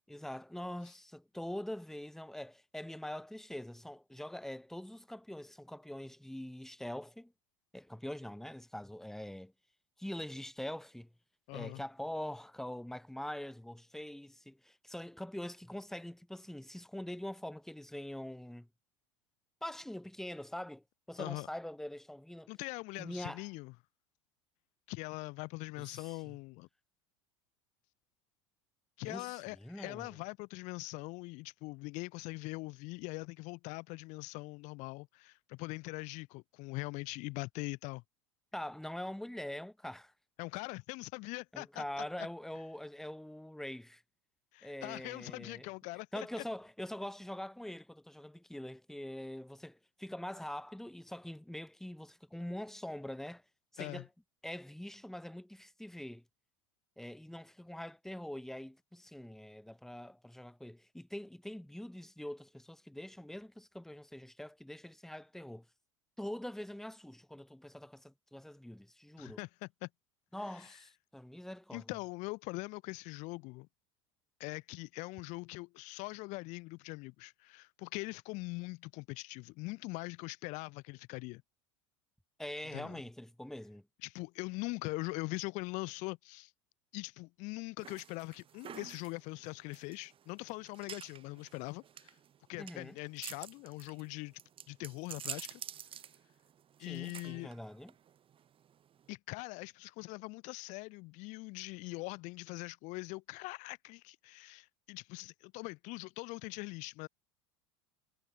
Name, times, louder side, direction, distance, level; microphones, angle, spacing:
voice 1, 0.1-7.3 7.7-9.5 10.0-11.1 11.5-18.7 19.6-22.5 23.0-23.5 25.8-26.4 29.0-30.1 38.5-40.1 41.5-44.0 44.6-45.7 46.1-53.4 53.7-54.1 54.4-56.2 57.0-65.6 66.2-69.4 70.3-72.0 82.4-83.8 92.6-92.9 96.8-97.9, left 1 dB, ahead, 2.6 m, -44 dB
voice 2, 11.5-11.8 21.2-21.5 22.5-23.7 24.9-26.7 29.0-38.0 40.4-42.3 44.5-46.4 53.8-54.0 69.2-69.9 70.7-70.8 71.7-73.7 74.4-81.4 82.7-83.0 84.0-86.5 86.9-92.1 92.5-94.4 94.7-95.6 96.8-97.5 99.1-107.1, left 25 dB, 50° left, 0.9 m, -42 dB
sound 1, 87.8-99.1, right 9 dB, 35° right, 5.3 m, -49 dB
figure-of-eight pair, 75°, 16 cm